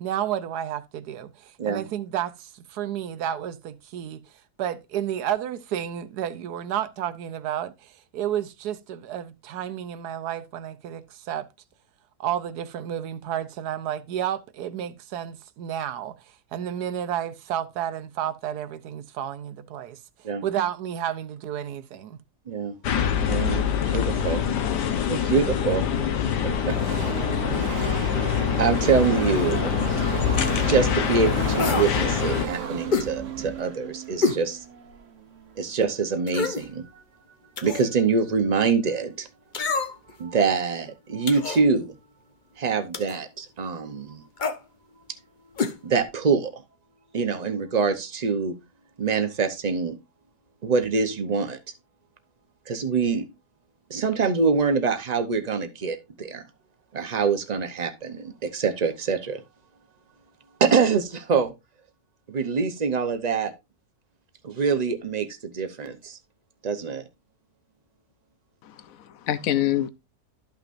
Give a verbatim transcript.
Now what do I have to do? Yeah. And I think that's, for me, that was the key. But in the other thing that you were not talking about, it was just a, a timing in my life when I could accept all the different moving parts. And I'm like, yep, it makes sense now. And the minute I felt that and thought that, everything is falling into place yeah. without me having to do anything. Yeah. Beautiful. It's beautiful. I'm telling you, just to be able to witness it happening to, to others is just, it's just as amazing. Because then you're reminded that you too have that um, that pull, you know, in regards to manifesting what it is you want. Because we sometimes we're worried about how we're going to get there or how it's going to happen, et cetera, et cetera. So releasing all of that really makes the difference, doesn't it? I can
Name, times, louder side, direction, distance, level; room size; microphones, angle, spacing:
voice 1, 0.0-4.2 4.6-11.5 12.2-16.1 16.5-20.0 20.4-22.2, right 10 dB, 75° right, 1.3 m, -31 dB
sound 1, 22.8-32.5, left 9 dB, 80° left, 1.5 m, -25 dB
voice 2, 23.2-24.4 25.1-25.8 26.7-26.8 27.6-29.7 30.6-34.6 35.6-36.9 37.6-39.3 40.2-41.9 42.6-44.2 45.8-46.6 47.1-48.6 49.0-49.9 50.6-51.6 52.7-53.3 53.9-56.4 56.9-59.4 60.6-61.5 62.3-63.5 64.4-66.2 66.6-67.0, right 5 dB, 35° right, 0.7 m, -25 dB
Car passing by / Race car auto racing, 25.6-35.6, right 7 dB, 55° right, 1.1 m, -34 dB
sound 2, 31.6-31.9 32.9-33.1 34.2-34.4 34.9-35.0 36.3-36.7 37.6-37.9 39.5-40.1 41.3-41.6 42.9-43.2 44.4-44.6 45.6-45.8 46.0-46.1, left 4 dB, 45° left, 0.6 m, -26 dB
voice 3, 68.6-69.9, left 12 dB, 60° left, 1.0 m, -26 dB
13.0 x 5.8 x 2.5 m
omnidirectional pair, 1.8 m